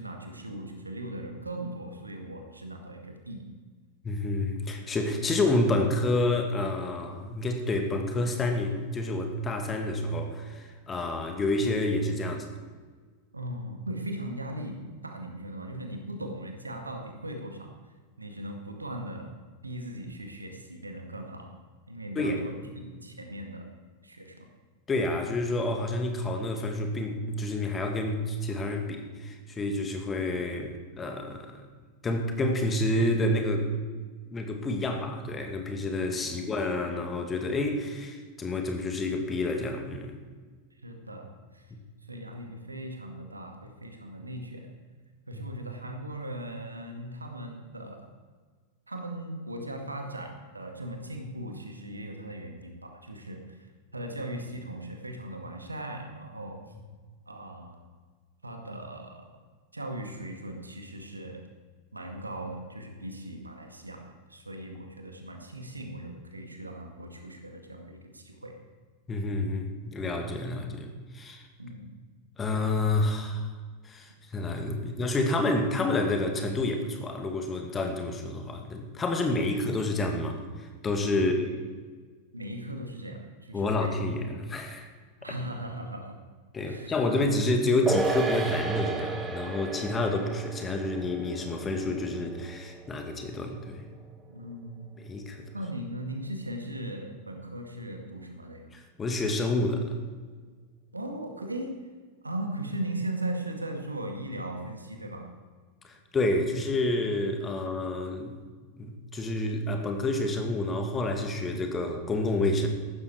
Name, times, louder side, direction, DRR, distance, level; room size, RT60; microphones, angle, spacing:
voice 1, 0.0-3.5 13.3-17.7 18.2-19.3 19.6-21.6 21.9-23.7 24.0-24.5 36.2-36.5 40.8-41.7 42.0-44.7 45.3-48.1 48.9-56.6 56.9-57.0 57.3-57.8 58.4-59.3 59.7-61.4 61.9-64.0 64.3-68.5 71.6-72.0 74.7-74.9 81.1-81.5 82.3-84.0 85.2-86.2 86.6-87.3 94.3-95.0 95.5-98.7 100.9-101.7 102.2-105.3, right 1 dB, 80° right, 4 dB, 2.0 m, -38 dB
voice 2, 4.0-12.5 22.2-22.4 24.9-31.6 32.0-33.7 34.3-40.1 45.3-45.4 69.1-71.4 72.4-73.5 73.8-81.4 83.5-84.9 86.5-93.8 95.0-95.4 98.7-99.9 105.8-108.3 108.8-112.7, left 2 dB, 20° left, 4 dB, 2.2 m, -29 dB
sound 1, 87.9-94.5 94.8-94.9, right 3 dB, 15° right, 2.0 m, -34 dB
15.5 x 12.5 x 4.7 m, 1.5 s
figure-of-eight pair, 90°, 0 cm